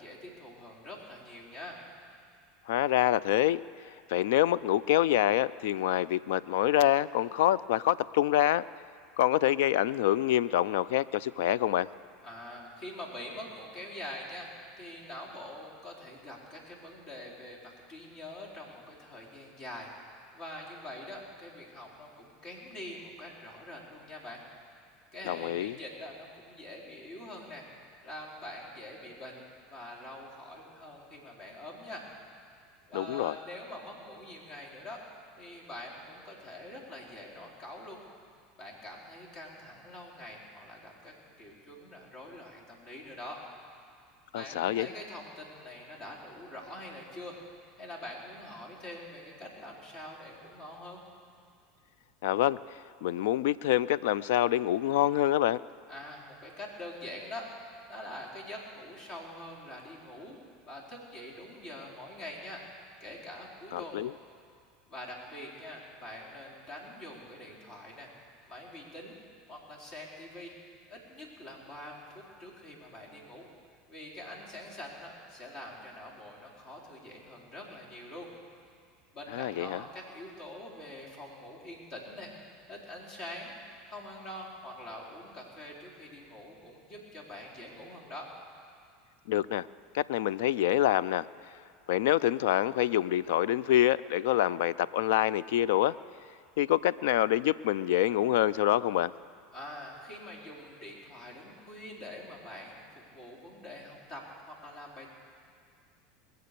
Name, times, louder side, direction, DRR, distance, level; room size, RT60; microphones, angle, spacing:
voice 1, 0.0-1.8 12.2-14.5 14.8-19.9 20.3-24.4 25.1-27.7 28.0-32.1 32.9-35.0 35.4-38.0 38.6-43.4 44.3-47.4 47.8-51.0 55.9-60.4 60.7-62.6 63.0-64.0 64.9-68.1 68.5-69.2 69.5-70.5 70.9-73.5 73.9-78.3 79.1-82.3 82.7-88.3 99.5-105.1, left 1 dB, 55° left, -3 dB, 4.3 m, -45 dB
voice 2, 2.7-3.6 4.1-8.6 9.2-11.9 25.3-25.8 32.9-33.3 44.3-44.9 52.2-55.6 63.7-64.1 79.3-79.8 89.3-89.7 89.9-91.3 91.9-96.0 96.6-99.1, left 13 dB, 75° left, 19 dB, 0.3 m, -26 dB
22.0 x 7.7 x 6.7 m, 2.3 s
hypercardioid pair, 85°, 0 cm